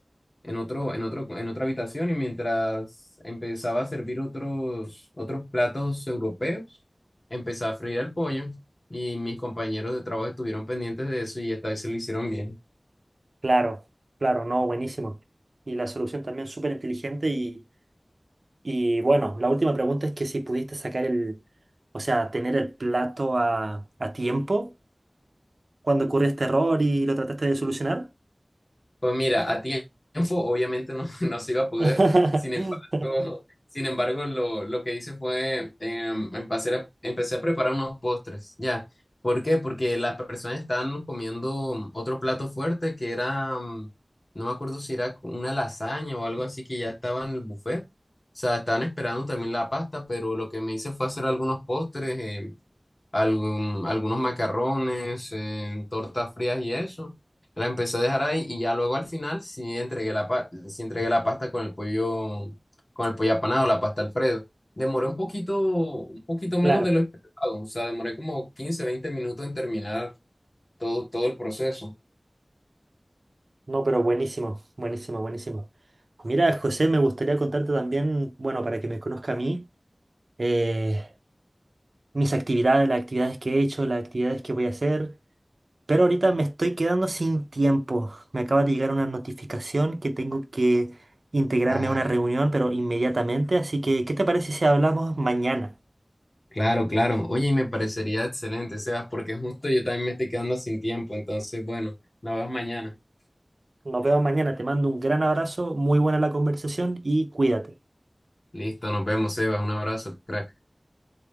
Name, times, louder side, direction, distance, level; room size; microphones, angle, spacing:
voice 1, 0.4-2.9 3.2-6.6 7.3-8.6 8.9-12.6 29.0-29.8 30.1-32.0 32.4-32.6 33.0-33.4 33.7-38.8 39.2-43.9 44.4-47.8 48.4-52.5 53.1-57.1 57.6-62.5 63.0-64.4 64.8-67.1 67.4-70.1 70.8-71.9 91.7-92.0 96.5-101.9 102.2-102.9 108.5-110.5, left 1 dB, 50° left, 2.0 m, -28 dB
voice 2, 13.4-13.8 14.2-15.1 15.7-17.6 18.6-21.4 21.9-24.7 25.8-28.1 31.8-33.1 66.6-66.9 73.7-75.6 76.2-79.6 80.4-81.1 82.1-85.1 85.9-90.9 91.3-95.7 103.9-107.7, right 2 dB, 80° right, 0.7 m, -24 dB
3.8 x 3.4 x 3.5 m
wide cardioid pair, 50°, 0 cm